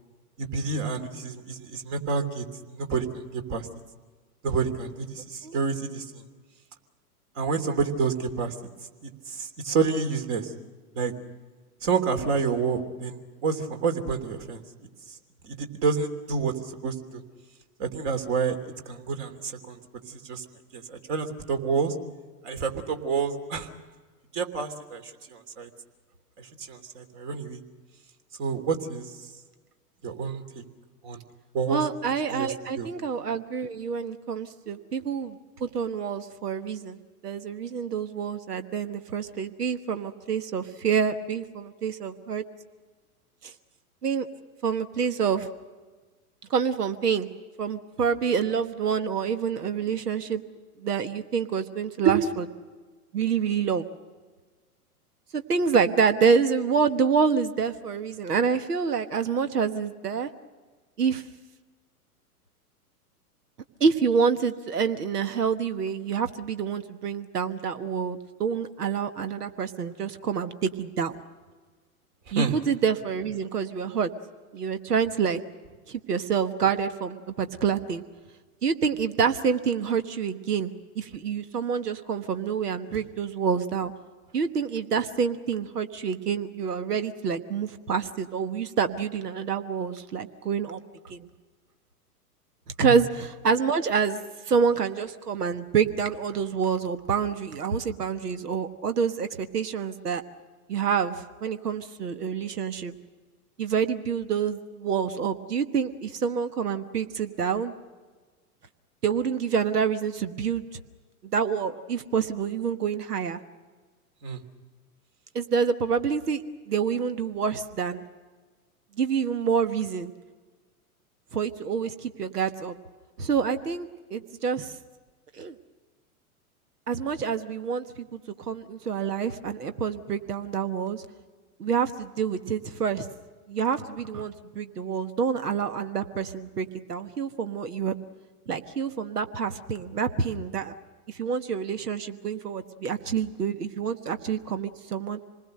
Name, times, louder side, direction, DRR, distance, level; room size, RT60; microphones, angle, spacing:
voice 1, 0.4-2.4 2.7-3.7 4.4-6.2 7.4-8.5 9.0-10.5 10.9-11.1 11.8-14.6 15.4-16.5 16.8-17.2 17.8-18.6 18.8-20.4 20.7-21.9 22.4-23.7 24.3-25.7 26.4-27.6 28.4-29.1 30.0-30.6 31.0-31.2 31.5-31.8 32.3-32.9 52.0-52.2 72.3-72.6 92.8-93.0 114.2-114.4, right 5 dB, 50° right, 5 dB, 3.1 m, -28 dB
voice 2, 31.7-42.4 43.4-43.5 44.0-44.3 44.6-45.5 46.5-47.3 47.6-50.4 50.8-52.4 53.1-53.9 55.3-60.3 61.0-61.2 63.8-71.2 72.3-74.1 74.5-75.4 75.9-78.0 78.6-83.9 84.3-90.8 91.0-91.3 92.8-94.2 94.5-100.2 100.7-102.9 103.6-107.7 109.0-110.6 111.2-113.4 115.3-116.4 116.7-118.0 119.0-120.1 121.3-122.8 123.2-124.7 125.3-125.5 126.9-128.2 128.4-131.0 131.6-133.1 133.5-137.9 138.5-140.7 141.1-145.2, right 6 dB, 85° right, 9 dB, 1.3 m, -27 dB
27.0 x 20.5 x 6.6 m, 1.4 s
hypercardioid pair, 105°, 45 cm